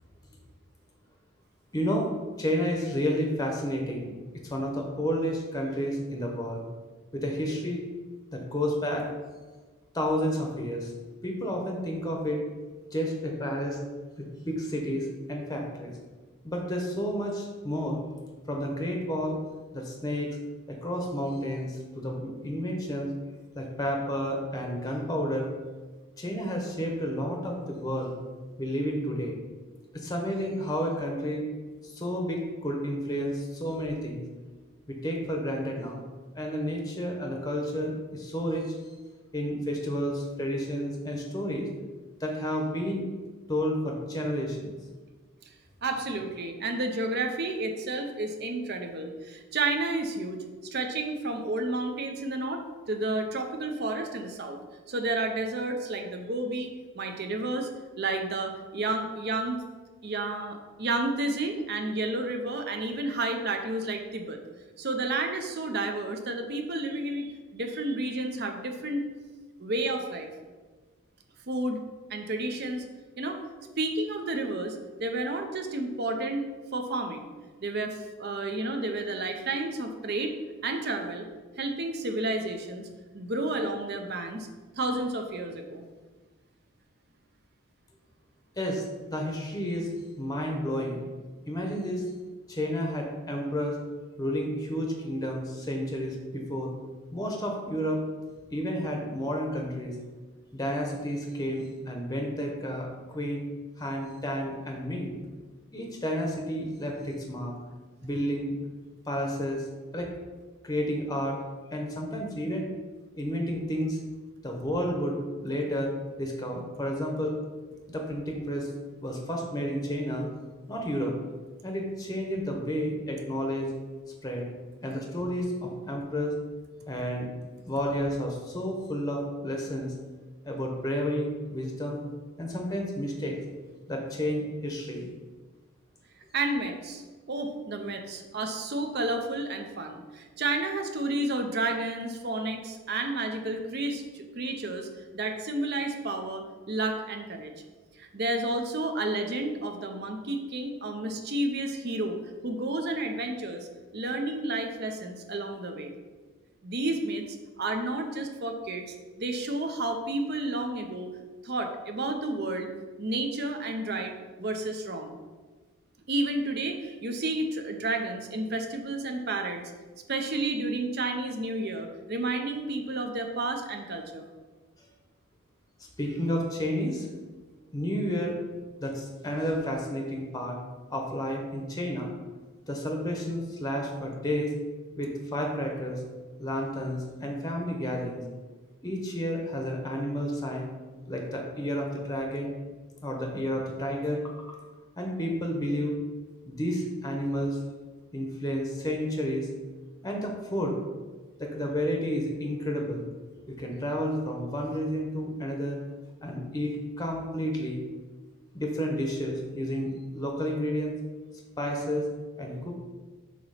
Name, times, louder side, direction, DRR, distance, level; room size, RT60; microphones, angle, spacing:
voice 1, 1.7-2.1 2.4-6.6 7.1-7.8 8.3-9.0 9.9-10.9 11.2-12.4 12.9-13.8 14.2-15.9 16.4-18.0 18.5-19.4 19.7-20.3 20.7-23.1 23.5-25.5 26.2-28.1 28.6-29.4 29.9-31.4 31.8-34.2 34.9-36.0 36.3-38.7 39.3-41.7 42.2-43.0 43.5-44.8 88.6-89.9 90.2-91.0 91.5-92.0 92.5-93.8 94.2-96.7 97.1-98.0 98.5-100.0 100.5-102.9 103.1-103.4 103.8-105.2 105.7-107.5 108.0-108.5 109.1-109.7 109.9-110.1 110.6-111.4 111.7-112.7 113.2-114.0 114.4-115.2 115.4-115.9 116.2-117.3 117.9-118.7 119.0-120.3 120.7-121.1 121.6-123.7 124.2-124.5 124.8-126.3 126.9-127.3 127.7-129.9 130.4-132.0 132.4-133.4 133.9-135.1 176.0-177.1 177.7-178.4 178.8-180.6 180.9-182.1 182.7-184.5 185.0-186.0 186.4-188.2 188.8-190.7 191.1-192.5 193.0-194.2 194.5-194.6 195.0-196.0 196.5-197.6 198.1-199.5 200.0-200.8 201.4-203.0 203.5-205.8 206.2-207.8 208.5-211.0 211.6-212.0 212.4-212.7, equal, 15° left, 1 dB, 0.8 m, -31 dB
voice 2, 45.8-50.4 50.7-54.6 54.9-57.7 58.0-59.6 60.0-64.4 64.8-69.1 69.6-70.3 71.5-71.8 72.1-72.9 73.2-73.4 73.8-77.3 77.6-80.3 80.6-81.3 81.6-82.9 83.1-84.5 84.8-85.8 136.3-144.9 145.1-147.5 148.0-153.7 153.9-155.9 156.6-161.1 161.4-162.7 163.0-165.2 166.1-169.6 170.1-174.3, right 2 dB, 50° right, 5 dB, 0.7 m, -31 dB
7.2 x 3.0 x 5.7 m, 1.3 s
head